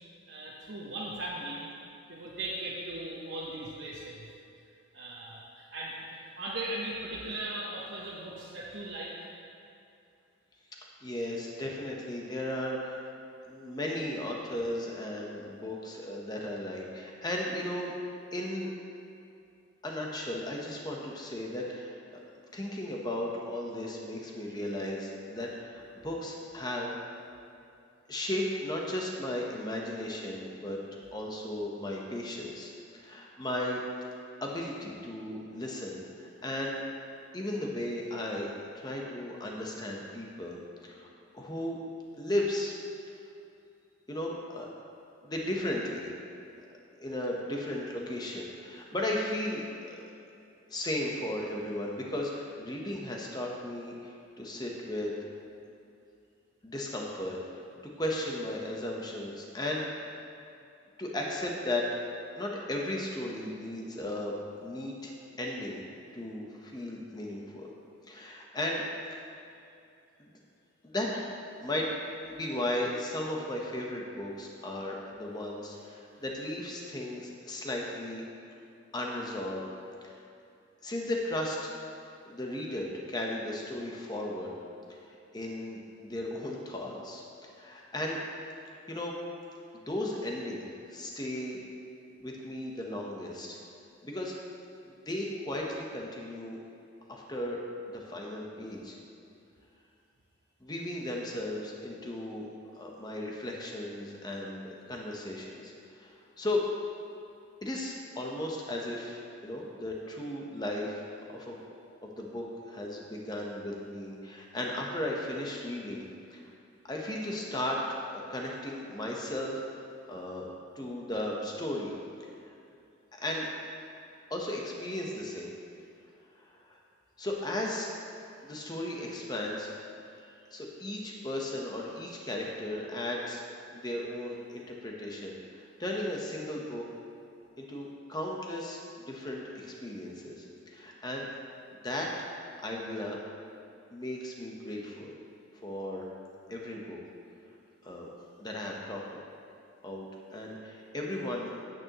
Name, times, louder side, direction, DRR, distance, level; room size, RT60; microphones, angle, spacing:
voice 1, 0.3-1.6 2.1-4.3 4.9-9.1, right 1 dB, 65° right, -6 dB, 0.9 m, -38 dB
voice 2, 11.0-13.0 13.5-17.9 18.3-18.7 19.8-22.2 22.5-27.0 28.1-33.8 34.4-36.8 37.3-38.5 38.7-40.6 40.8-41.1 41.3-41.8 42.2-42.7 44.1-44.7 45.2-46.1 46.6-46.7 47.0-50.0 50.7-55.1 56.6-57.4 58.0-60.1 61.0-61.9 62.4-64.3 64.6-65.1 65.4-65.9 66.1-67.7 68.1-68.8 70.2-70.3 70.8-71.2 71.6-72.0 72.3-78.2 78.9-79.6 80.0-80.1 80.8-81.7 82.3-84.5 85.3-87.2 87.6-88.2 88.9-89.2 89.7-91.6 92.2-93.6 94.0-94.3 95.1-96.6 97.1-97.6 97.9-99.0 100.6-102.5 102.8-105.7 106.0-106.1 106.4-106.6 107.6-111.0 111.3-111.6 112.0-116.0 116.3-116.4 116.9-117.8 118.3-119.6 120.1-120.5 120.8-121.9 123.2-123.5 124.3-125.5 126.7-126.8 127.2-127.9 128.4-129.7 130.5-133.4 133.7-135.4 135.8-136.8 137.6-141.3 141.8-142.3 142.6-143.2 143.9-145.1 145.6-146.0 146.5-147.0 147.8-148.1 148.4-149.0 149.8-150.1 150.3-151.5, left 1 dB, 20° left, -1 dB, 0.9 m, -35 dB
9.4 x 8.8 x 3.0 m, 2.6 s
head